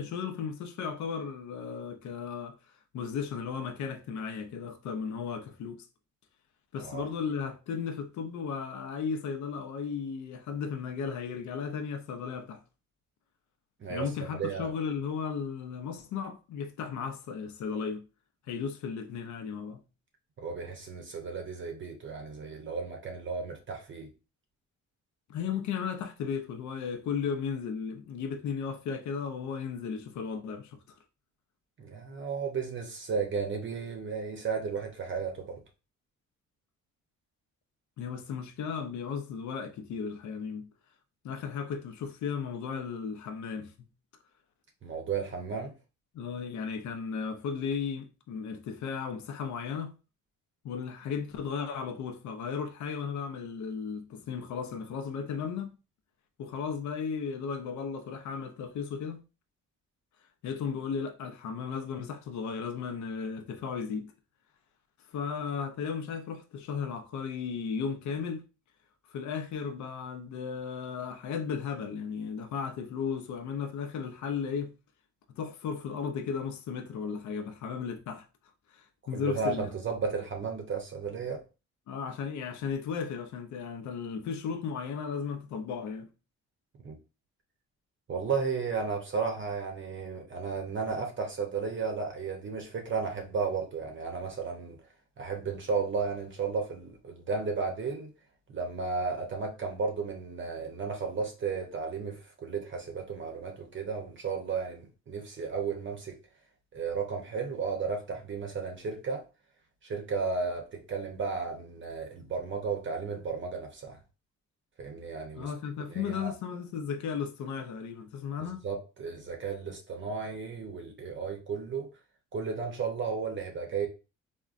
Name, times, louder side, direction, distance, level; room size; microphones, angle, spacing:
voice 1, 0.0-2.6 2.9-5.9 6.7-12.6 13.9-18.0 18.5-19.8 25.3-30.8 38.0-40.7 41.2-43.9 46.1-49.9 50.6-55.8 56.4-59.2 60.4-64.1 65.1-68.4 69.1-74.7 75.4-78.3 78.7-79.7 81.9-86.1 115.4-118.7, left 6 dB, 70° left, 0.6 m, -35 dB
voice 2, 14.4-14.7 20.4-24.1 31.8-35.6 44.8-45.7 79.0-81.4 86.8-87.0 88.1-94.8 95.2-98.1 98.5-106.2 106.7-109.2 109.8-114.0 114.8-115.5 115.9-116.3 118.4-121.9 122.3-123.9, right 5 dB, 40° right, 0.7 m, -34 dB
3.5 x 2.2 x 2.4 m
cardioid pair, 90°, 30 cm